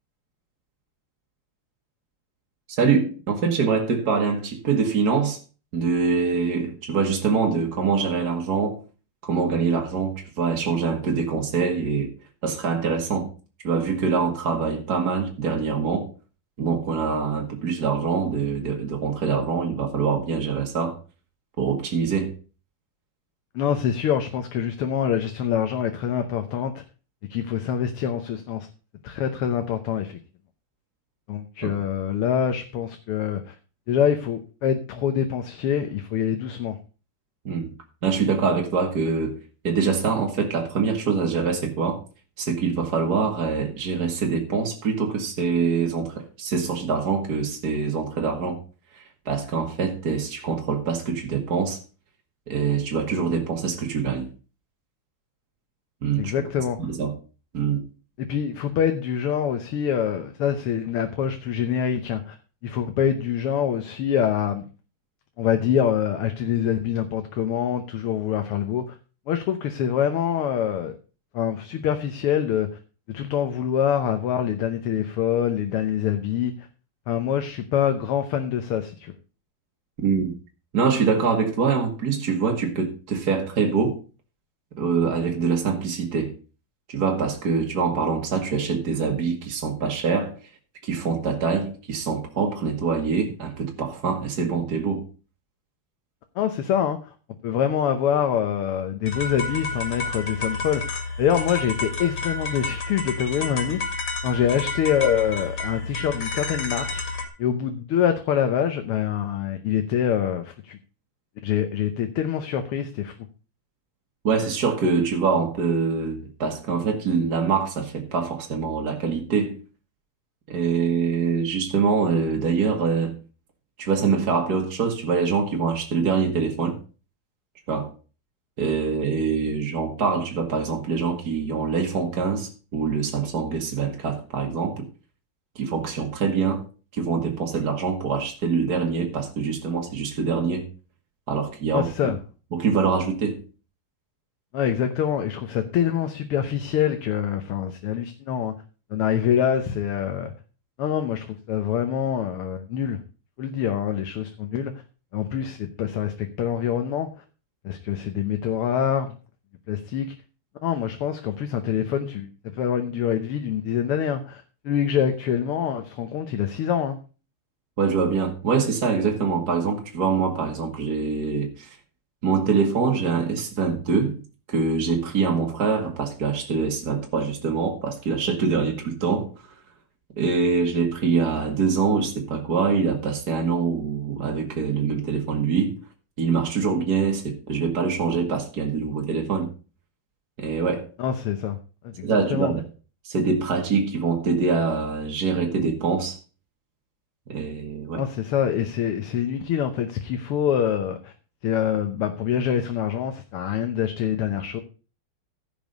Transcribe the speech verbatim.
Salut, en fait, j'aimerais te parler un petit peu de finances, de, tu vois, justement, de comment gérer l'argent, comment gagner l'argent, tu vas échanger un peu des conseils et ça serait intéressant. Tu vois, vu que là, on travaille pas mal dernièrement, donc on a un peu plus d'argent, de, de, de rentrer d'argent, il va falloir bien gérer ça pour optimiser. Non, c'est sûr, je pense que justement la gestion de l'argent est très importante et qu'il faut s'investir en ce sens. C'est très très important, effectivement. Donc euh, là, je pense que déjà, il faut pas être trop dépensier, il faut y aller doucement. Hmm. Là, je suis d'accord avec toi que il y a déjà ça. En fait, la première chose à gérer, c'est quoi? C'est qu'il va falloir euh, gérer ses dépenses plutôt que ses entrées, ses sorties d'argent que ses entrées d'argent. Parce qu'en fait, euh, si tu contrôles pas ce que tu dépenses, euh, tu vas toujours dépenser ce que tu gagnes. Hmm, tu vois, Exactement. c'est ça. Hmm. Et puis, il faut pas être du genre aussi, euh, ça c'est une approche plus générique, hein. Il faut pas être du genre aussi à, on va dire, euh, acheter des habits n'importe comment, toujours vouloir faire le beau. Moi, je trouve que c'est vraiment euh, enfin, superficiel de, de tout le temps vouloir avoir les derniers téléphones, les derniers habits. Enfin, moi, je suis pas grand fan de ça, si tu veux. Hmm. Non, je suis d'accord avec toi. Et en plus, tu vois, tu peux te faire très beau euh, avec de la simplicité. Tu vois, parce que, tu vois, en parlant de ça, tu achètes des habits qui sont pas chers, qui font ta taille, qui sont propres, nettoyés, un peu de parfum, et c'est bon, t'es beau. Ah, c'est ça, hein. On peut vraiment avoir euh, des beaux habits sans mettre des sommes folles. D'ailleurs, moi, j'ai été extrêmement déçu, je dois t'avouer, mon ami, quand j'ai acheté euh, un t-shirt d'une certaine marque, et au bout de deux à trois lavages, ben, il était euh, foutu. J'ai j'ai été tellement surpris, c'était fou. Ouais, c'est sûr que, tu vois, on peut, parce qu'en fait, la marque, ça fait pas forcément la qualité. Et justement, euh, d'ailleurs, euh, tu vois, ça me fait rappeler autre chose. Tu vois, les gens qui vont acheter le dernier téléphone, tu vois. Et, et j'en parle, tu vois, par exemple, les gens qui ont l'iPhone quinze ou le Samsung S vingt-quatre, par exemple, qui fonctionnent très bien, qui vont dépenser de l'argent pour acheter le dernier parce que justement, c'est juste le dernier, alors qu'il y a Ouais, c'est aucune, ça. aucune valeur ajoutée. Ouais, exactement. Et je trouve ça tellement superficiel que, enfin, c'est hallucinant, hein. D'en arriver là, c'est, euh, non, non, moi je trouve ça vraiment euh, nul. Faut le dire, hein, les choses sont nulles. En plus, c'est pas, ça respecte pas l'environnement parce que c'est des métaux rares, du plastique. Non, moi je pense qu'en plus un téléphone, tu, ça peut avoir une durée de vie d'une dizaine d'années, hein. Celui que j'ai actuellement, tu te rends compte, il a six ans, hein. Ouais, je vois bien. Ouais, c'est ça, exactement. Par exemple, tu vois, moi, par exemple, j'ai mon téléphone, j'ai un S vingt-deux que j'ai pris à mon frère parce qu'il a acheté le S vingt-trois justement, parce qu'il achète le dernier tout le temps. Et je l'ai pris à deux ans, je sais pas quoi. Il a passé un an ou- avec euh, le même téléphone lui. Il marche toujours bien. C'est, je vais pas le changer parce qu'il y a de nouveaux téléphones. Et ouais, Non, c'est ça. Ouais, c'est ça, tu vois. exactement. C'est des pratiques qui vont t'aider à gérer tes dépenses. Et ouais. Non, c'est ça, et c'est c'est inutile en fait. Ce qu'il faut, euh, c'est euh, bah, pour bien gérer son argent, ça sert à rien d'acheter les dernières choses.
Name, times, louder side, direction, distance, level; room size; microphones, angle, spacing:
voice 1, 2.7-5.4 5.7-8.8 9.2-12.1 12.4-13.3 13.6-16.1 16.6-21.0 21.6-22.3 31.6-31.8 37.5-37.7 38.0-39.4 39.6-42.0 42.4-48.6 48.9-51.8 52.5-54.3 56.0-56.3 56.8-57.2 57.5-57.9 80.0-80.3 80.7-84.0 84.8-86.4 86.9-90.4 90.8-95.1 114.2-119.6 120.5-123.2 123.8-126.8 127.7-127.9 128.6-134.9 135.6-136.6 136.9-140.7 141.3-142.2 142.5-143.4 167.8-171.8 172.2-174.2 174.5-179.3 180.2-185.8 186.2-189.5 190.4-190.9 192.0-192.6 193.0-196.2 197.3-198.0, right 5 dB, 50° right, 1.8 m, -24 dB
voice 2, 23.6-26.8 27.3-28.7 29.0-30.2 31.3-33.6 33.9-36.8 56.2-56.8 58.2-62.4 62.6-64.6 65.4-68.8 69.3-70.9 71.3-72.7 73.1-76.5 77.1-79.2 96.4-97.1 97.4-103.8 104.2-107.0 107.4-110.8 111.4-113.1 141.7-142.2 144.5-148.5 148.9-150.3 150.8-153.0 153.4-154.8 155.1-157.1 157.7-159.1 159.7-160.2 160.6-167.0 191.0-191.6 191.8-192.5 198.0-201.1 201.4-204.6, left 9 dB, 85° left, 1.9 m, -25 dB
sound 1, 99.1-107.3, left 3 dB, 70° left, 3.1 m, -30 dB
15.5 x 5.5 x 5.2 m
omnidirectional pair, 2.4 m